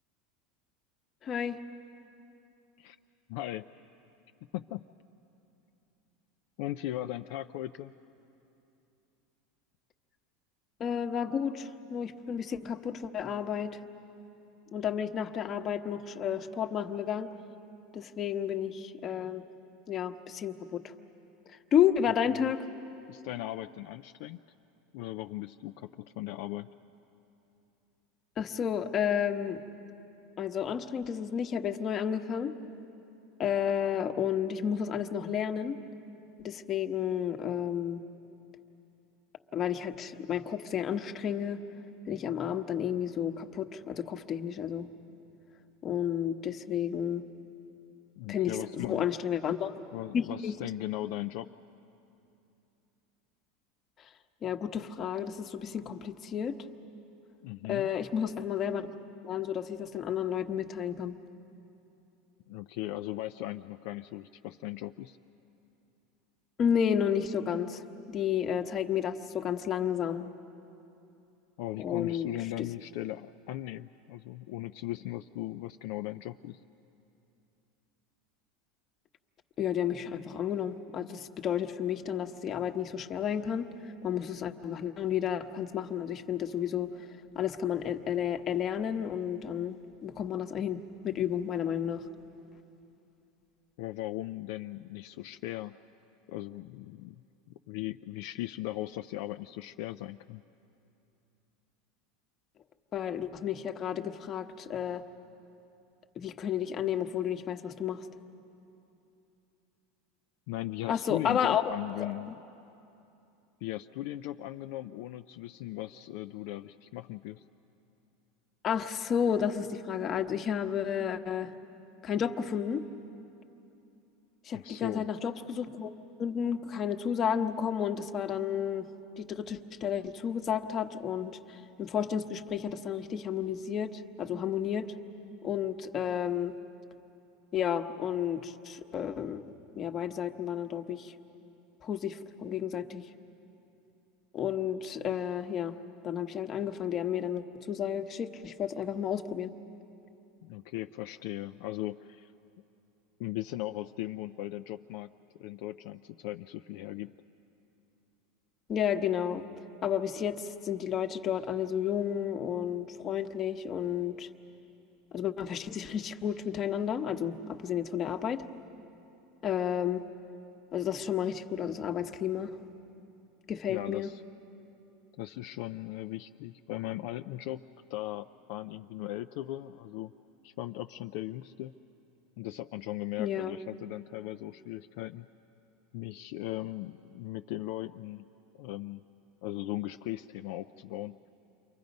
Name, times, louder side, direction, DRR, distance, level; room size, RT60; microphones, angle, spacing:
voice 1, 1.2-1.6 10.8-13.8 14.7-17.3 17.9-19.4 19.9-20.8 21.7-22.6 28.4-29.6 30.4-32.5 33.4-35.8 36.4-38.0 39.5-41.6 42.1-44.9 45.8-47.2 48.3-49.8 50.1-50.5 54.4-56.6 57.7-58.9 59.2-61.1 66.6-67.8 68.1-70.3 71.8-72.3 72.6-72.7 79.6-83.7 84.0-86.9 87.3-92.0 102.9-105.0 106.2-108.0 110.9-111.6 112.0-112.1 118.6-121.5 122.0-122.8 124.4-125.9 126.2-128.9 129.2-134.9 135.4-136.5 137.5-139.4 139.7-141.1 141.8-143.0 144.3-145.8 146.0-149.5 158.7-159.4 159.8-164.3 165.1-168.4 169.4-170.0 170.7-172.6 173.5-174.1 183.2-183.6, left 8 dB, 35° left, 6 dB, 1.1 m, -31 dB
voice 2, 3.3-3.7 4.5-4.8 6.6-7.9 22.3-22.5 23.1-24.4 24.9-26.7 48.2-49.1 49.9-51.5 57.4-57.9 62.5-65.2 71.6-76.6 93.8-95.8 96.3-97.2 97.7-100.4 110.5-112.4 113.6-117.4 124.5-125.1 150.4-152.3 153.2-155.1 155.4-157.1 173.7-174.2 175.2-177.6 177.9-180.1 180.4-181.7 182.4-185.3 185.9-188.3 188.6-189.0 189.4-191.3, left 16 dB, 65° left, 7 dB, 0.4 m, -38 dB
29.0 x 23.5 x 5.3 m, 2.8 s
supercardioid pair, 120°, 0 cm